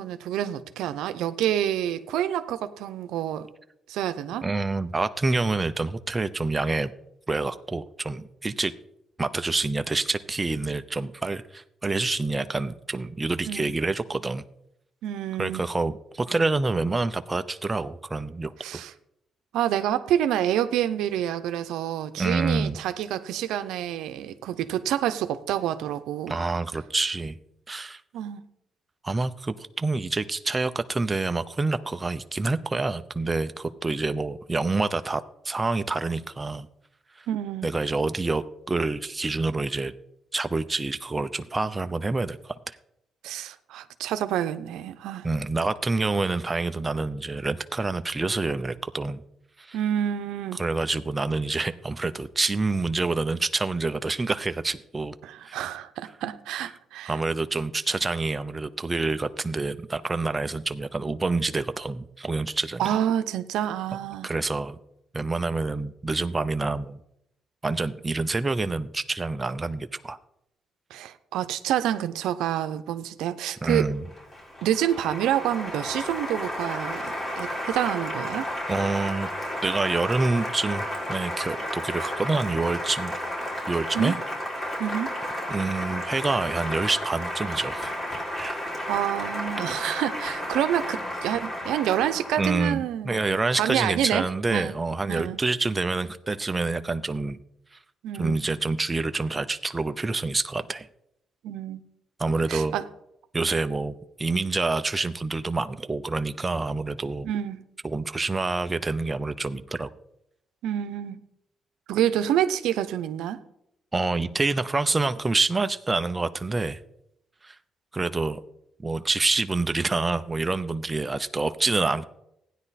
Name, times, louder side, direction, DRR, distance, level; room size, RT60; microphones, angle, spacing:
voice 1, 0.0-3.5 3.9-4.5 13.5-13.7 15.0-15.6 18.6-18.9 19.5-26.4 28.1-28.4 37.3-37.7 43.2-45.3 49.7-50.6 55.2-57.2 62.8-64.3 70.9-73.9 74.6-78.5 83.9-84.2 84.8-85.2 88.9-94.2 94.5-94.7 95.1-95.4 98.0-98.4 101.4-101.8 102.5-102.8 107.2-107.7 110.6-111.2 111.9-113.4, right 11 dB, 90° right, 10 dB, 0.7 m, -28 dB
voice 2, 4.4-6.9 7.3-8.7 9.2-14.4 15.4-18.8 22.2-22.8 26.3-27.3 27.7-28.0 29.0-36.7 37.2-37.3 37.6-39.9 40.3-42.8 45.2-49.2 49.6-49.8 50.5-55.1 55.4-55.6 56.5-56.7 57.1-62.8 64.2-64.8 65.1-67.0 67.6-70.2 73.6-74.0 78.7-79.3 79.6-83.2 83.7-84.2 85.5-87.9 88.3-88.6 92.4-97.4 98.1-100.9 102.2-102.7 103.3-107.3 107.8-109.9 113.9-116.8 117.4-117.6 117.9-118.4 118.8-122.0, right 3 dB, 20° right, 10 dB, 0.6 m, -27 dB
Applause, 73.8-92.7, equal, 40° left, 4.7 m, -32 dB
15.5 x 9.9 x 4.2 m, 0.80 s
cardioid pair, 90°, 0 cm